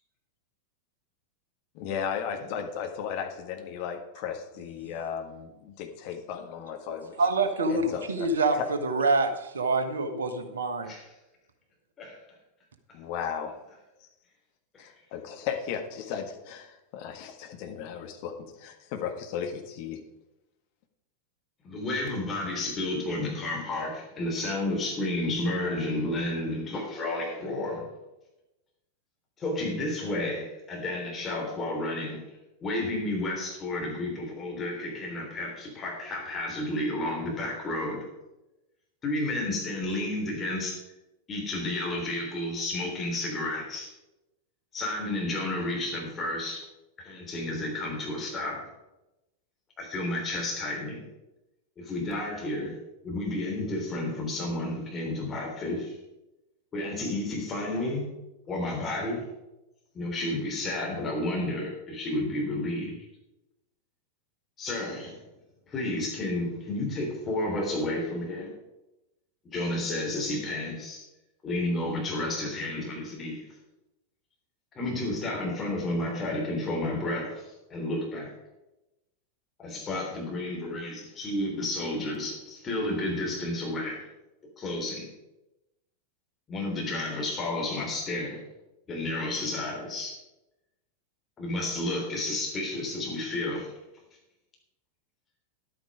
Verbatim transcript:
Yeah, I, I, I, I thought I'd accidentally like press the um, dictate button on my phone. Which I left a little cheese out for the rats, so I knew it wasn't mine. Wow. Okay, yeah, just, I, I didn't know how to respond. Ruckus, I'll leave it to you. The way of a body spilled toward the car park, and the sound of screams merge and blend into a droning roar. Tochi, this way, Adana shouts while running, waving me west toward a group of older Kekena peps parked haphazardly along the back road. Three men stand leaned against each of the yellow vehicles, smoking cigarettes. Simon and Jonah reach them first, panting as they come to a stop. I feel my chest tightening. If we died here, would we be any different from someone who came to buy fish? Would Auntie Ify find me, or my body? You know, she would be sad, but I wonder if she would be relieved. Sir, please, can, can you take four of us away from here? Jonah says as he pants, leaning over to rest his hands on his knees. Coming to a stop in front of him, I try to control my breath and look back. I spot the green berets of two of the soldiers, still a good distance away, but closing. One of the drivers follows my stare, then narrows his eyes. We must look as suspicious as we feel.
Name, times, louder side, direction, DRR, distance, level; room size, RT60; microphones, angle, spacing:
voice 1, 1.7-7.2 7.7-8.3 8.5-8.7 12.9-13.5 14.0-14.1 14.8-20.0, left 7 dB, 45° left, 5 dB, 1.6 m, -35 dB
voice 2, 7.2-8.6 8.8-10.9, right 3 dB, 70° right, 7 dB, 1.3 m, -26 dB
voice 3, 21.6-27.9 29.4-32.2 32.6-38.0 39.0-40.8 41.3-43.9 44.7-46.6 47.0-48.6 49.8-51.0 51.8-52.8 53.0-56.0 56.7-58.0 58.5-59.2 59.9-63.0 64.6-65.2 65.7-68.5 69.4-71.0 71.4-73.5 74.7-78.3 79.6-84.0 84.6-85.1 86.5-88.4 88.9-90.2 91.4-93.7, left 1 dB, 25° left, 0 dB, 3.4 m, -31 dB
11.0 x 9.2 x 4.9 m, 0.97 s
figure-of-eight pair, 90°, 0 cm